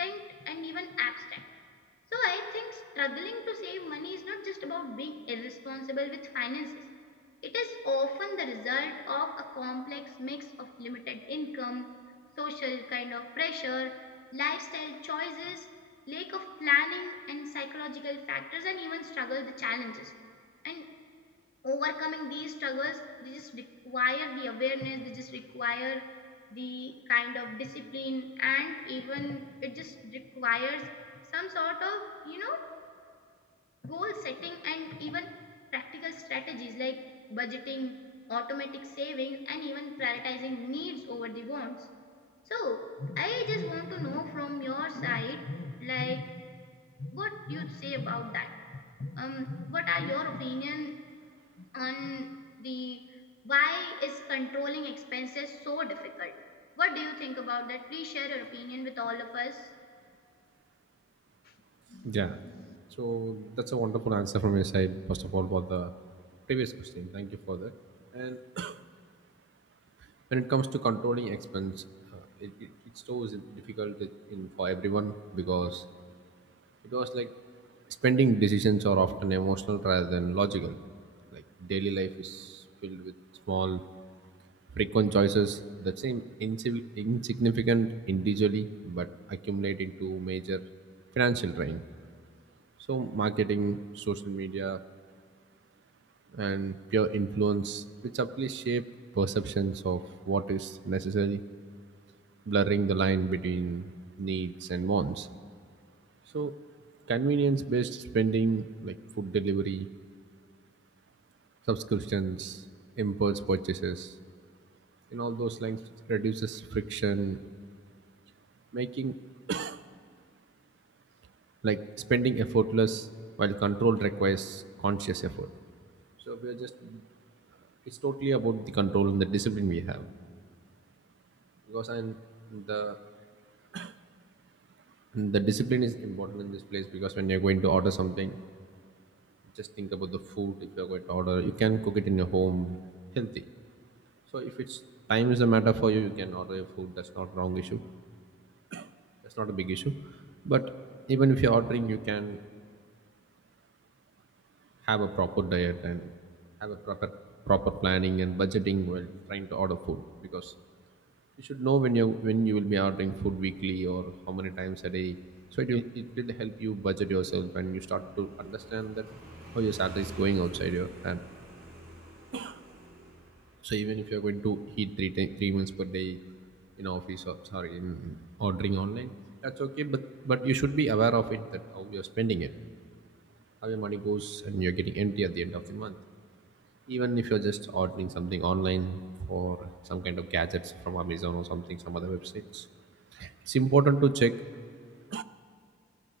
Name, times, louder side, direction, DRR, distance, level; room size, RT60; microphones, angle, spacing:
voice 1, 0.0-1.4 2.1-6.8 7.4-11.9 12.4-14.0 14.3-15.7 16.1-20.1 20.6-20.9 21.6-26.1 26.5-30.9 31.3-32.7 33.8-35.3 35.7-37.0 37.3-37.9 38.3-41.8 42.5-46.3 47.0-51.0 51.6-52.3 52.6-53.0 53.4-56.4 56.8-59.7 61.9-62.3 62.5-62.6, left 4 dB, 55° left, 8 dB, 0.8 m, -34 dB
voice 2, 62.0-62.4 63.0-65.9 66.5-67.7 68.1-68.8 70.3-71.8 72.1-72.7 73.1-75.8 76.8-77.3 78.0-80.8 81.3-83.1 83.5-83.8 84.7-90.6 91.2-91.8 92.9-94.8 96.3-98.8 99.1-101.4 102.5-103.9 104.2-105.3 106.3-106.5 107.1-109.9 111.7-112.6 113.0-114.1 115.1-115.8 116.1-117.4 118.7-119.1 119.5-119.8 121.6-123.1 123.4-125.5 126.3-127.0 128.0-130.1 131.7-132.2 132.5-133.0 133.7-133.9 135.1-138.3 139.6-142.8 143.2-143.5 144.3-144.8 145.1-147.8 148.7-148.9 149.4-149.9 150.4-150.6 151.1-152.4 154.8-156.1 156.6-157.1 157.5-160.5 161.4-165.2 165.5-169.1 169.5-171.2 172.3-172.6 173.6-176.2 176.8-179.1 179.4-182.5 183.6-185.9 186.9-189.0 189.3-192.7 193.1-194.3 195.1-195.2, right 4 dB, 70° right, 15 dB, 0.4 m, -29 dB
Motorcycle, 162.9-177.2, equal, 50° right, 2.6 m, -51 dB
17.5 x 17.0 x 3.9 m, 2.2 s
head